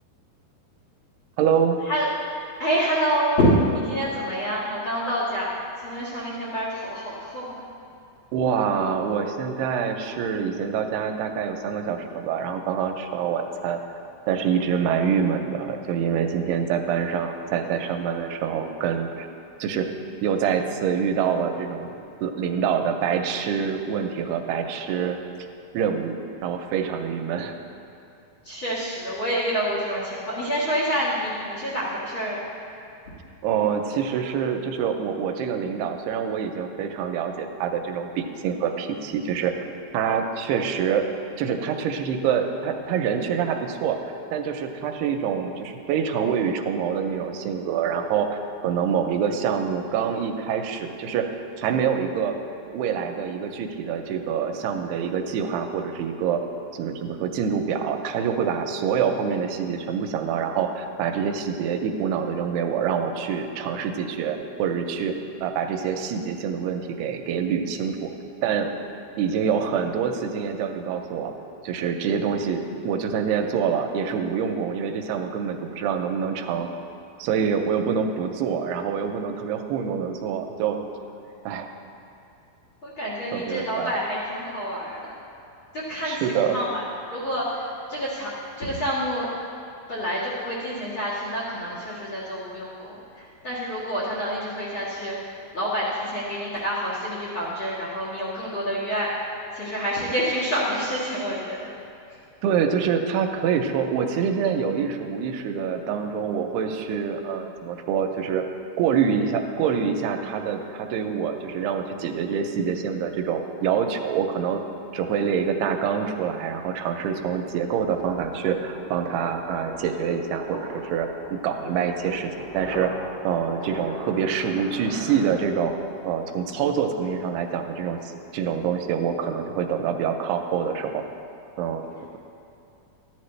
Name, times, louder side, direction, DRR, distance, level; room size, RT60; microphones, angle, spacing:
voice 1, 1.4-1.8 8.3-13.8 14.3-19.3 19.6-19.9 20.2-25.2 25.7-27.6 33.4-39.6 39.9-41.1 41.4-44.0 44.3-52.4 52.7-56.4 56.7-68.1 68.4-68.7 69.2-71.3 71.6-76.7 77.2-80.8 81.5-81.7 83.3-83.9 86.0-86.6 102.4-108.4 108.8-114.6 114.9-122.3 122.5-122.9 123.2-125.7 126.0-131.1 131.6-131.9, right 7 dB, 85° right, 5 dB, 2.6 m, -26 dB
voice 2, 2.6-5.5 5.8-7.6 28.4-32.4 82.8-85.1 85.7-88.3 88.6-89.3 89.9-95.1 95.5-99.2 99.5-101.7, equal, 50° left, -7 dB, 1.6 m, -27 dB
sound 1, 116.8-125.9 126.1-126.4, equal, 90° left, 4.9 m, -41 dB
13.5 x 10.5 x 3.2 m, 2.6 s
omnidirectional pair, 4.5 m